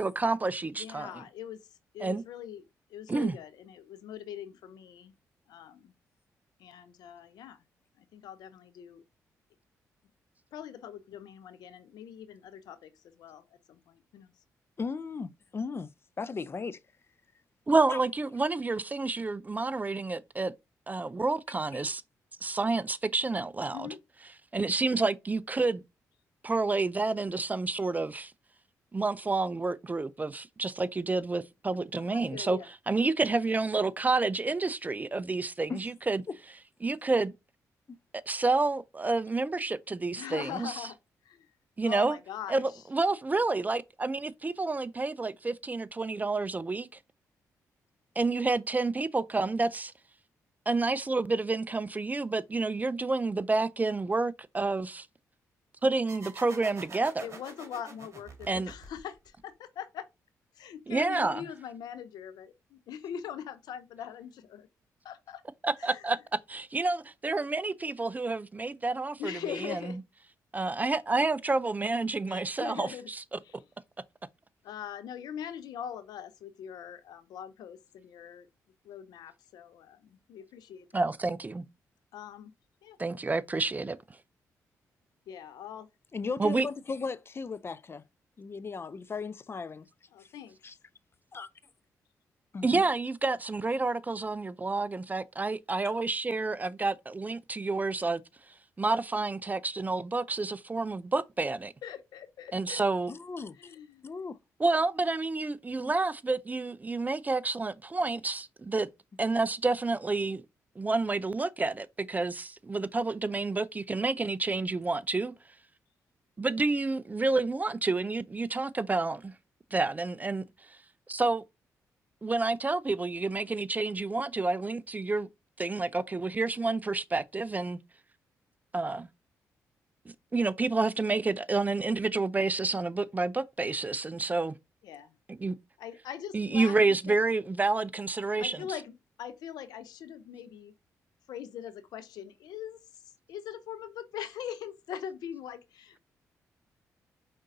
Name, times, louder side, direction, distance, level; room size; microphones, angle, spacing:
voice 1, 0.0-1.2 2.0-2.2 3.1-3.3 17.7-20.5 20.9-22.0 22.4-23.9 24.5-25.8 26.4-28.3 28.9-32.6 32.9-36.2 36.8-37.3 38.3-40.7 41.8-42.2 42.5-46.9 48.2-49.9 50.7-55.1 55.8-57.2 58.5-58.7 60.9-61.4 65.6-66.2 66.5-69.2 69.6-69.8 70.5-73.4 80.9-81.7 83.0-84.0 86.4-86.7 92.6-98.2 98.8-101.7 102.5-103.1 104.6-108.9 109.2-110.4 110.8-115.3 116.4-119.3 119.7-120.4 121.1-121.4 122.2-125.3 125.6-127.8 128.7-129.1 130.3-134.6 135.3-135.6 136.3-138.6, right 3 dB, 25° right, 0.4 m, -29 dB
voice 2, 0.7-5.1 5.5-5.9 6.6-7.6 8.0-9.0 10.5-14.3 23.7-24.0 32.0-32.7 40.2-41.0 41.2-41.5 41.8-42.8 57.2-60.1 60.5-64.7 65.0-65.4 65.8-66.1 69.2-70.0 72.3-73.1 73.4-73.6 74.6-78.5 78.8-81.1 82.1-82.5 82.8-83.0 85.3-85.9 90.1-90.6 101.8-102.8 103.6-104.0 134.8-135.2 135.8-136.7 137.1-137.2 138.4-140.7 141.3-142.8 143.0-146.0, left 9 dB, 80° left, 0.7 m, -42 dB
voice 3, 14.8-15.9 16.2-16.8 17.9-18.0 21.7-21.8 35.7-35.8 86.1-88.0 88.4-89.9 90.6-90.7 91.3-91.5 92.5-92.8 103.1-103.6 104.0-104.4 105.8-105.9, left 4 dB, 35° left, 0.5 m, -36 dB
sound 1, 56.1-59.4, right 3 dB, 45° right, 2.0 m, -46 dB
5.2 x 3.9 x 2.6 m
supercardioid pair, 55°, 7 cm